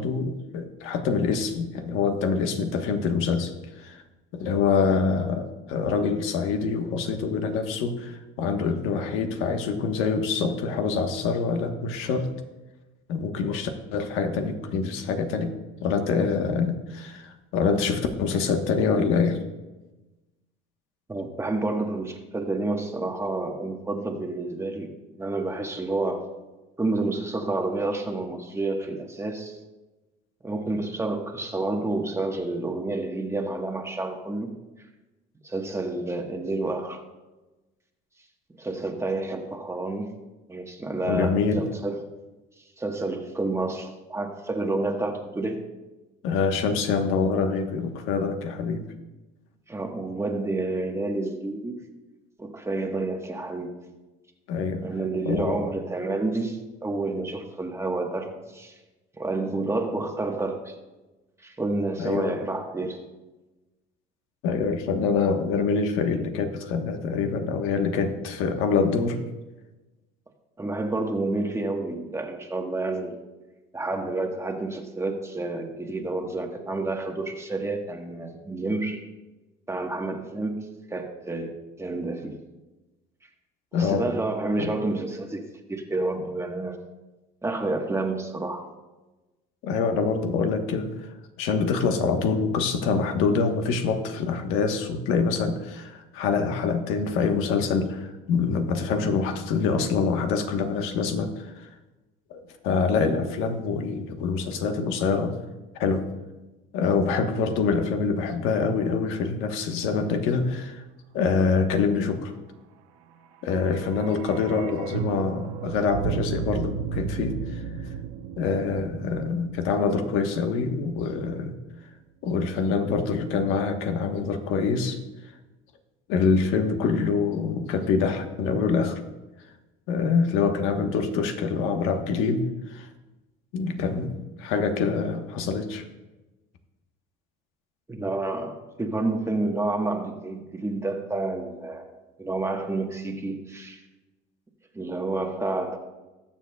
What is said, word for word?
حتى بالاسم، يعني هو انت من الاسم انت فهمت المسلسل، اللي هو راجل صعيدي ووصيته بين نفسه وعنده ابن وحيد فعايزه يكون زيه بالظبط ويحافظ على الثروة. لا مش شرط، ممكن يشتغل في حاجة تانية، ممكن يدرس حاجة تانية. ولا انت ولا انت شفت مسلسلات تانية ولا ايه؟ أه، بحب برضه في المسلسلات القديمة الصراحة. المفضل بالنسبة لي إن أنا بحس إن هو قمة المسلسلات العربية أصلا والمصرية في الأساس. ممكن بس بسبب القصة برضه وبسبب الأغنية اللي فيه اللي هي معلقة مع الشعب كله. مسلسل الليل وآخره، المسلسل بتاع يحيى الفخراني. كان اسمه ده جميل. مسلسل مسلسل قمة أصلا. حتى فاكر الأغنية بتاعته بتقول إيه؟ آه شمس يا منورة غيبي وكفاية ضيق يا حبيبي. آه، وود يا ليالي زوجي وكفاية ضيق يا حبيبي. أيوة. أنا اللي العمر تملي أول ما شفته الهوى درب وقلبه ضرب واختار ضربي قلنا سوا أيوة. يا كتير. أيوة الفنانة نرمين الفقي اللي كانت بتغنيها تقريبا، أو هي اللي كانت في- عاملة الدور. أنا بحب برضه مين فيه أوي، لا ما شاء الله يعني. لحد دلوقتي لحد مسلسلات آه، جديدة برضه يعني. كانت عاملة آخر دور في السريع كان آه، النمر بتاع محمد إمام. كانت آه، جامدة فيه. بس بقى اه. لو ما بحبش برضه مسلسلات كتير كده برضه يعني. أنا آخر أفلام الصراحة. أيوة أنا برضه بقول لك كده، عشان بتخلص على طول وقصتها محدودة ومفيش مط في الأحداث، وتلاقي مثلا حلقة حلقتين في أي مسلسل ما ما تفهمش هو محطوطين ليه أصلا، وأحداث كلها ملهاش لازمة. فلا الأفلام وال- والمسلسلات القصيرة حلوة. أه وبحب برضه من الأفلام اللي بحبها أوي أوي في نفس الزمن ده كده، أه كلمني شكرا. أه الفنانة القديرة العظيمة غادة عبد الرازق برضه كانت فيه. أه آه، كانت عاملة دور كويس أوي، و- والفنان برضه اللي كان معاها كان عامل دور كويس. الفيلم كله كان بيضحك من أوله لآخره. أه اللي هو كان عامل دور توشكا اللي هو عمرو عبد الجليل، كان حاجة كده محصلتش. اللي هو في برضه فيلم اللي هو عمرو عبد الجليل ده بتاع ال- اللي هو معاه في المكسيكي اللي هو بتاع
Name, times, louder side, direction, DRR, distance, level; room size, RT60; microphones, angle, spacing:
voice 1, 0.0-4.0 4.3-12.3 13.1-15.5 15.8-19.4 41.1-41.6 46.2-48.9 54.5-54.8 55.2-55.6 62.0-62.4 64.4-69.2 83.7-84.0 84.6-84.7 89.6-90.9 91.4-101.7 102.3-105.3 105.7-106.1 106.7-110.8 111.1-112.3 113.4-117.6 118.4-121.6 122.2-125.0 126.1-129.0 129.9-132.9 133.5-135.9, left 5 dB, 75° left, 5 dB, 1.2 m, -25 dB
voice 2, 21.1-24.9 25.2-26.3 26.8-29.6 30.4-34.5 35.4-37.0 38.6-40.1 40.5-42.0 42.8-45.6 49.7-51.8 52.4-53.7 54.8-58.7 59.1-60.7 61.4-63.0 70.6-73.2 73.7-79.0 79.7-82.3 83.7-86.8 87.4-88.7 137.9-141.9 142.2-143.8 144.7-145.8, right 2 dB, 15° right, 3 dB, 1.2 m, -29 dB
sound 1, 113.2-121.4 121.6-121.7, right 8 dB, 85° right, 0.9 m, -34 dB
20.5 x 7.1 x 2.3 m, 1.1 s
cardioid pair, 115°, 21 cm